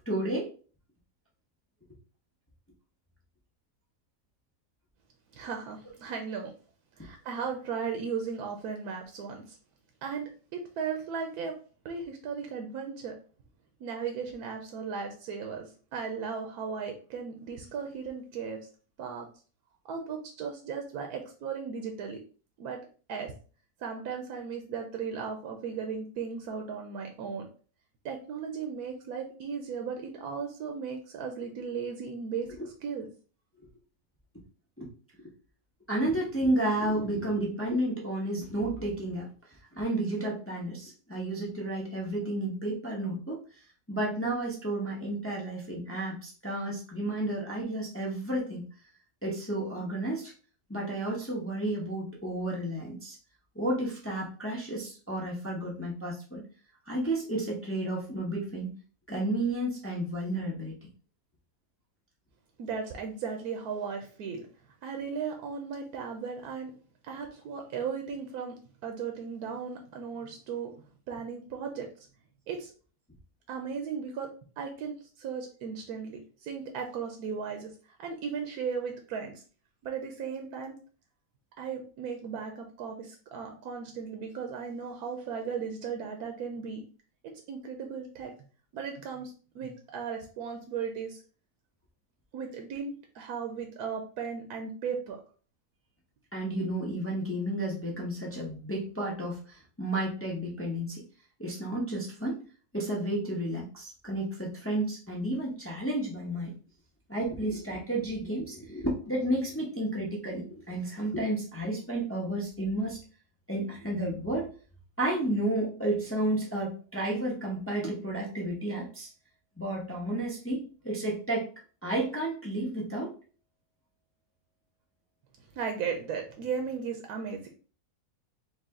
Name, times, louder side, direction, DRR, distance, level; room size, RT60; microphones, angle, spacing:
voice 1, 0.1-0.5 32.6-32.7 34.8-34.9 35.9-43.4 43.9-48.7 49.2-50.3 50.7-53.2 53.5-56.4 56.9-58.7 59.1-60.7 96.3-101.0 101.4-102.4 102.7-106.5 107.1-113.0 113.5-114.5 115.0-119.1 119.6-121.5 121.8-123.1, right 1 dB, 10° left, -3 dB, 0.9 m, -32 dB
voice 2, 5.3-6.5 7.0-9.6 10.0-11.5 11.8-13.2 13.8-18.6 19.0-19.3 19.9-22.2 22.6-22.8 23.1-23.3 23.8-27.5 28.0-33.1 62.6-64.5 64.8-66.7 67.0-70.7 71.1-72.1 72.5-72.7 73.5-74.3 74.6-77.7 78.0-79.4 79.8-80.7 81.6-86.8 87.2-88.3 88.7-91.2 92.3-95.2 125.5-127.5, right 6 dB, 85° right, 3 dB, 1.2 m, -36 dB
4.9 x 2.4 x 3.7 m, 0.38 s
omnidirectional pair, 1.6 m